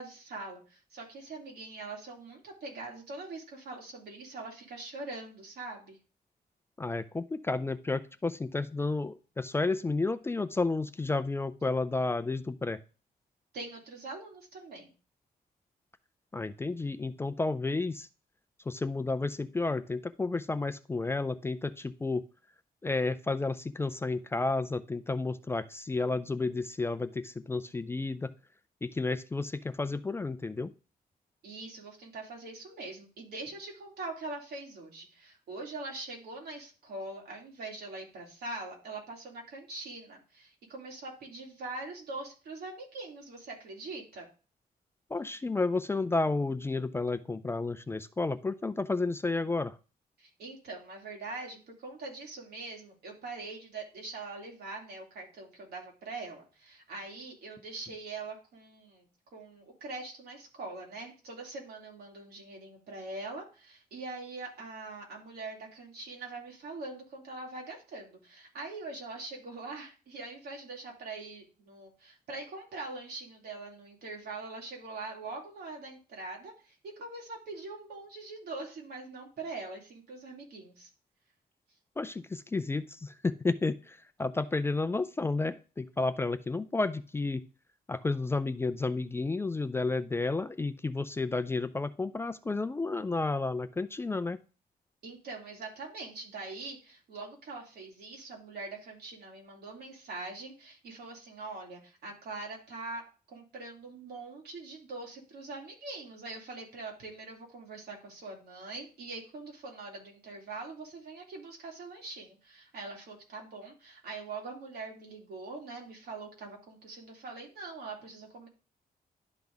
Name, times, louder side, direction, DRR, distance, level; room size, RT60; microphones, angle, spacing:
voice 1, 0.0-6.0 13.5-14.9 31.4-44.3 50.2-80.9 95.0-118.5, right 3 dB, 85° right, 0 dB, 3.1 m, -43 dB
voice 2, 6.8-12.8 16.3-18.1 18.7-22.2 22.8-28.3 28.8-30.7 45.1-49.8 82.0-87.4 87.9-94.4, left 3 dB, 15° left, 12 dB, 0.4 m, -31 dB
11.5 x 3.9 x 3.4 m, 0.34 s
wide cardioid pair, 180°, 16 cm